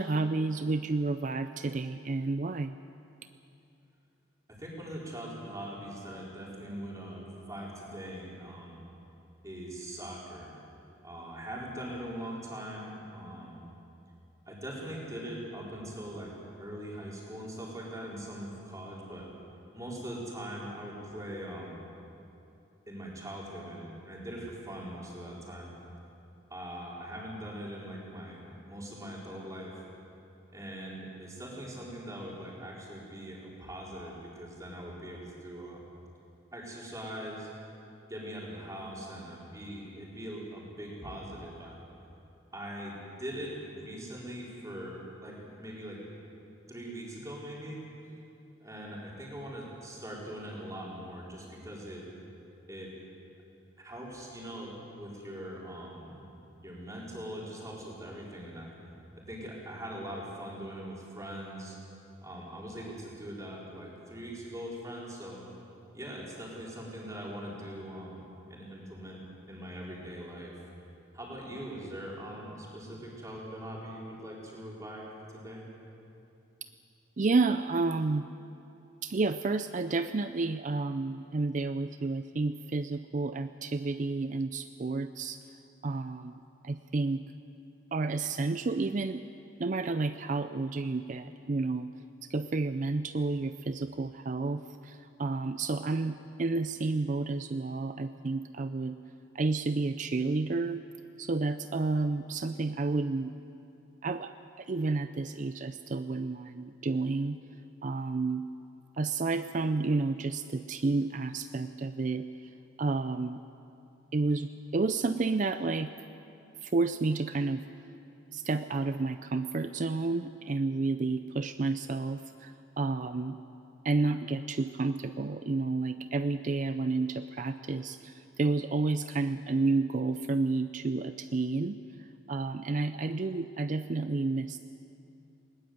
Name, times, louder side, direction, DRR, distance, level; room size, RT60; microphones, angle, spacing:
voice 1, 0.0-2.7 77.2-78.3 79.0-85.4 85.8-87.2 87.9-89.2 89.6-91.9 92.2-99.0 99.3-100.8 101.2-103.4 104.0-107.4 107.8-108.4 109.0-112.5 112.8-113.4 114.1-115.9 116.6-117.7 118.3-123.4 123.8-134.6, right 3 dB, 40° right, 10 dB, 0.4 m, -31 dB
voice 2, 4.6-8.8 9.4-10.6 11.0-13.6 14.5-16.3 16.6-19.3 19.7-21.8 22.9-25.7 26.5-28.4 28.7-29.8 30.5-35.8 36.5-37.5 38.1-41.8 42.5-46.0 46.7-47.8 48.6-52.1 52.7-52.9 53.8-56.3 56.6-58.7 59.1-61.8 62.2-65.5 65.9-69.2 69.5-70.6 71.1-75.6, equal, 15° right, -5 dB, 4.5 m, -42 dB
20.5 x 20.0 x 7.9 m, 2.8 s
head